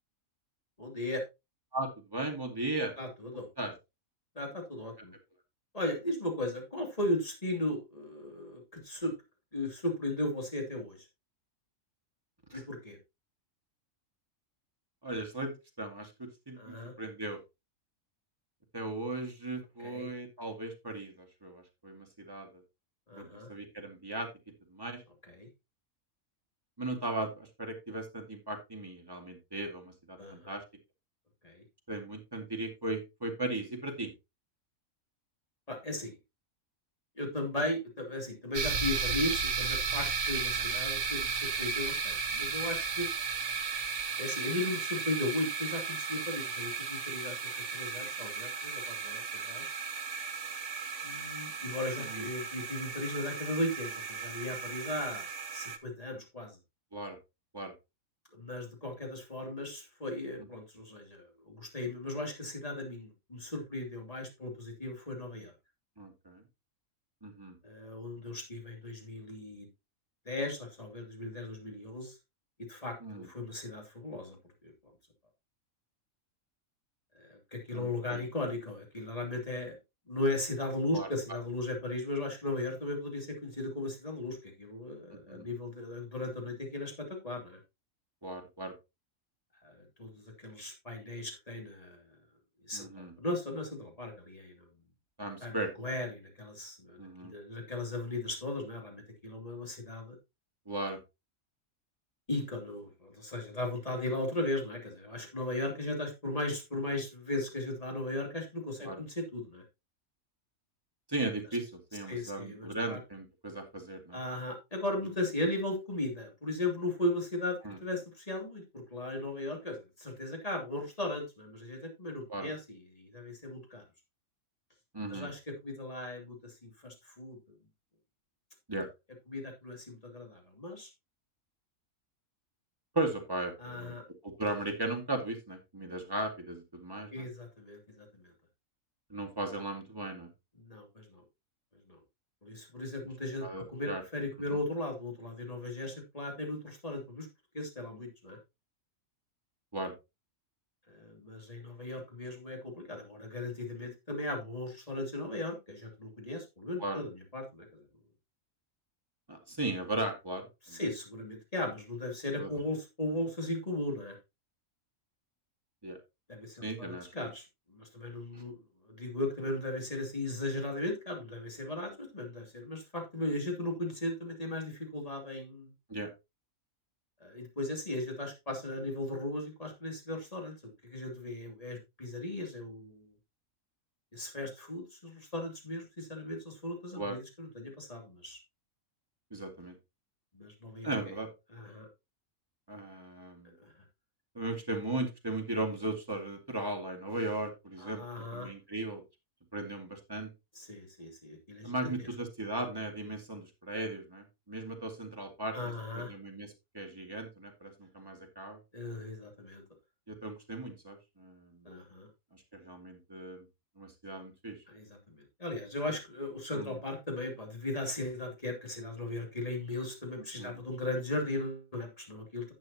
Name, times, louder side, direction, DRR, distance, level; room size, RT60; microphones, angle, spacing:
voice 1, 0.8-1.2 3.0-3.5 4.3-5.1 5.7-9.1 9.5-11.1 12.5-13.0 16.6-16.9 19.8-20.1 23.1-23.5 25.3-25.5 30.2-30.5 31.4-31.6 35.7-36.1 37.2-43.1 44.2-47.4 47.7-49.7 51.0-55.3 55.5-56.6 58.3-65.5 67.6-69.7 70.2-72.2 72.7-74.7 77.1-79.8 80.1-87.6 89.6-92.0 92.6-94.7 95.4-100.2 102.3-109.6 112.1-113.0 114.1-123.8 125.1-127.4 129.3-130.9 133.6-134.0 137.1-138.3 140.6-141.2 141.9-142.0 142.4-147.3 147.5-148.4 150.9-157.8 160.7-164.2 166.3-168.6 168.8-175.7 177.2-183.1 184.1-188.4 190.3-190.9 191.5-191.9 193.6-193.7 197.8-198.5 200.5-201.9 205.5-206.1 208.7-209.6 211.6-212.1 214.7-222.5, left 1 dB, 25° left, 1 dB, 2.9 m, -37 dB
voice 2, 1.7-2.9 3.6-3.7 12.5-12.6 15.0-17.4 18.7-22.6 23.2-24.3 24.7-25.0 26.8-30.6 31.9-34.1 40.6-40.7 52.0-52.3 56.9-57.2 57.5-57.7 60.4-60.5 66.0-66.4 67.2-67.6 73.0-73.3 77.7-78.2 80.9-81.1 85.1-85.5 88.2-88.7 92.7-93.1 95.2-95.7 97.0-97.3 100.7-101.0 108.8-109.0 111.1-114.2 117.6-117.8 122.3-122.5 124.9-125.3 128.7-128.9 132.9-134.0 134.2-137.3 139.1-140.3 143.4-144.0 144.5-144.6 149.7-149.9 156.8-157.0 159.3-160.8 162.4-162.5 165.8-166.0 166.6-167.3 168.3-168.4 175.9-176.1 186.9-187.2 189.3-189.8 190.8-191.3 192.7-193.5 194.3-199.0 199.5-200.3 201.6-208.6 210.1-211.7 212.3-213.5 213.8-214.6 216.5-216.8 220.2-220.6, right 2 dB, 15° right, 3 dB, 2.0 m, -37 dB
sound 1, 38.5-55.8, right 5 dB, 65° right, 1.4 m, -35 dB
11.0 x 8.5 x 2.9 m, 0.24 s
omnidirectional pair, 1.4 m